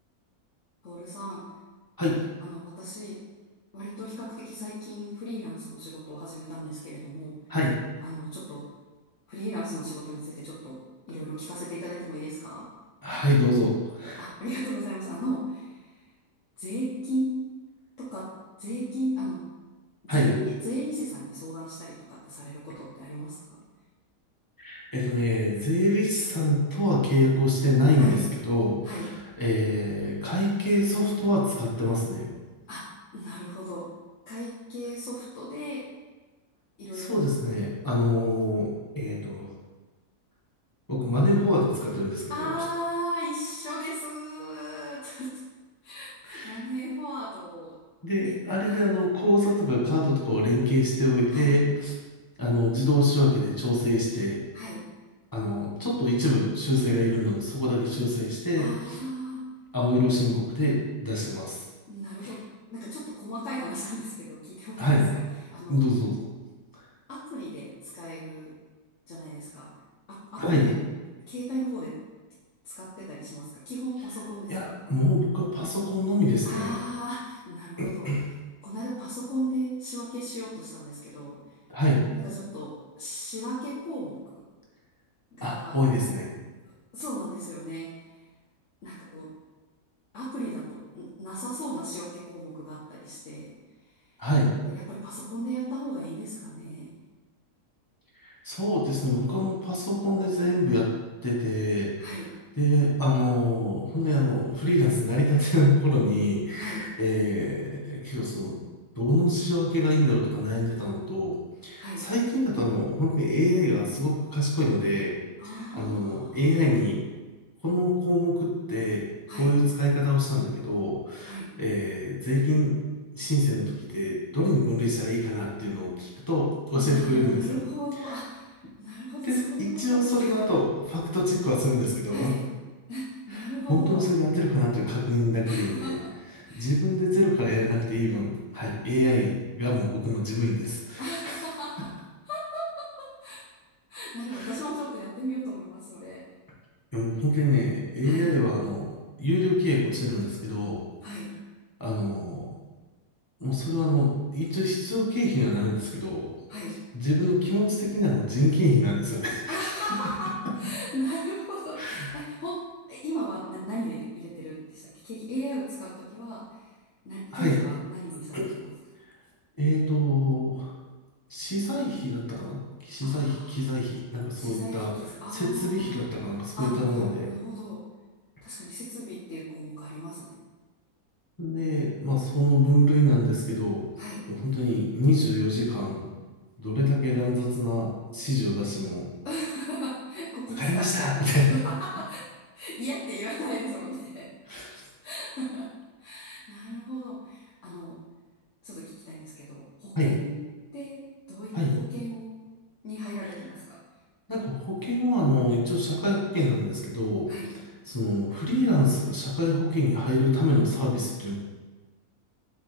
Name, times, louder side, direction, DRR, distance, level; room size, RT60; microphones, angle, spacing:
voice 1, 0.8-1.5 2.4-3.2 3.7-7.4 8.0-8.7 9.3-10.8 11.1-12.7 14.2-16.0 16.6-17.4 18.0-18.3 18.6-19.4 20.0-23.6 28.0-28.2 28.8-29.1 32.7-33.9 34.3-35.9 36.8-37.1 42.3-45.4 45.8-47.8 48.2-48.3 48.6-48.9 51.3-51.5 54.5-54.8 58.5-59.4 61.9-62.4 62.7-65.2 65.5-65.8 67.1-68.5 69.1-69.7 70.1-70.7 71.3-72.0 72.6-74.7 76.4-78.1 78.6-81.4 82.1-84.4 85.3-85.8 86.9-88.0 88.8-89.3 90.1-93.5 94.6-96.9 102.0-102.3 106.6-106.9 111.8-112.1 115.4-116.8 119.3-119.5 121.2-121.5 126.7-130.4 132.1-132.4 132.9-134.0 135.4-136.1 136.4-136.7 141.0-141.9 142.2-143.4 143.9-146.2 147.1-147.2 148.0-148.3 151.0-151.3 156.5-156.8 159.5-166.7 167.0-168.7 173.0-173.6 174.3-176.0 176.4-177.8 178.4-180.3 184.0-184.2 189.2-192.3 192.5-194.3 195.0-195.7 196.0-198.0 198.6-200.4 200.7-202.3 202.8-203.8 207.3-207.5, equal, 55° left, -7 dB, 1.3 m, -36 dB
voice 2, 13.0-14.2 20.1-20.3 24.6-28.8 29.4-32.3 36.9-39.5 40.9-42.5 46.3-46.6 48.0-51.9 52.4-54.4 55.3-59.0 59.7-61.6 62.2-62.3 64.8-65.1 65.7-66.2 70.4-70.7 74.5-76.7 77.8-78.2 81.7-82.0 85.4-86.3 94.2-94.5 98.2-100.9 101.2-101.9 102.6-108.6 109.0-111.4 111.6-115.1 115.5-117.0 117.6-119.1 119.4-122.8 123.1-127.6 128.0-128.1 129.2-132.3 133.3-136.0 136.6-141.3 144.3-144.5 146.9-150.8 151.8-152.5 153.4-156.3 156.9-159.7 161.8-162.1 167.3-167.6 168.3-168.4 169.6-170.7 171.3-174.9 175.3-177.3 181.4-183.8 184.3-186.1 186.6-189.1 190.6-191.5 194.5-194.8 200.0-200.1 201.5-201.7 204.3-207.3 207.9-211.3, left 1 dB, 15° left, -5 dB, 1.2 m, -25 dB
7.1 x 5.0 x 3.3 m, 1.3 s
omnidirectional pair, 1.6 m